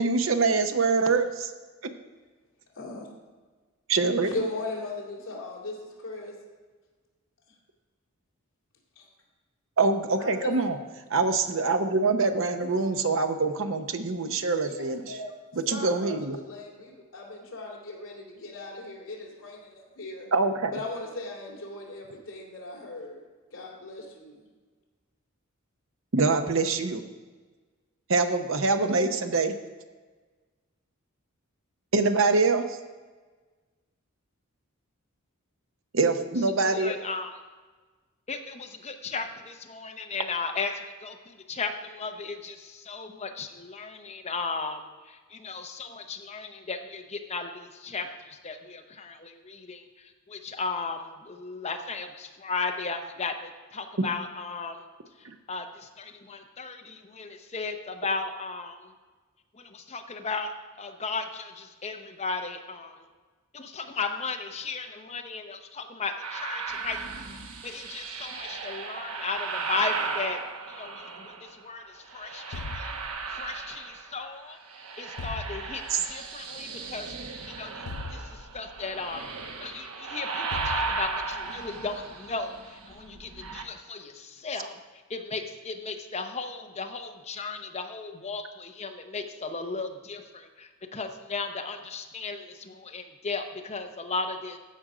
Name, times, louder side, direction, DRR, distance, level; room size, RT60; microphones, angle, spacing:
voice 1, 0.0-1.5 1.8-1.9 3.9-4.3 9.8-10.8 11.1-15.1 15.7-16.4 20.3-20.7 26.1-27.0 28.1-29.5 31.9-32.8 35.9-36.9 55.2-55.3 75.9-76.0, right 3 dB, 60° right, 7 dB, 0.8 m, -24 dB
voice 2, 2.7-3.1 4.2-6.3 9.0-9.1 10.2-10.5 14.6-15.3 15.7-16.1 16.4-20.3 20.7-23.2 23.5-24.5, left 2 dB, 60° left, -3 dB, 2.7 m, -38 dB
voice 3, 36.6-37.3 38.3-54.8 55.2-58.9 59.5-63.1 63.5-67.3 67.6-70.4 70.7-73.0 73.3-74.6 75.0-77.1 77.5-79.2 79.6-84.8 85.1-94.6, left 4 dB, 30° left, 4 dB, 0.8 m, -36 dB
sound 1, 66.2-71.5 72.1-74.3 74.6-83.6, right 4 dB, 85° right, 1.0 m, -36 dB
sound 2, 72.5-73.7 75.2-76.1 77.9-78.9 80.5-81.5, left 3 dB, 90° left, 0.6 m, -39 dB
15.0 x 5.3 x 4.9 m, 1.4 s
head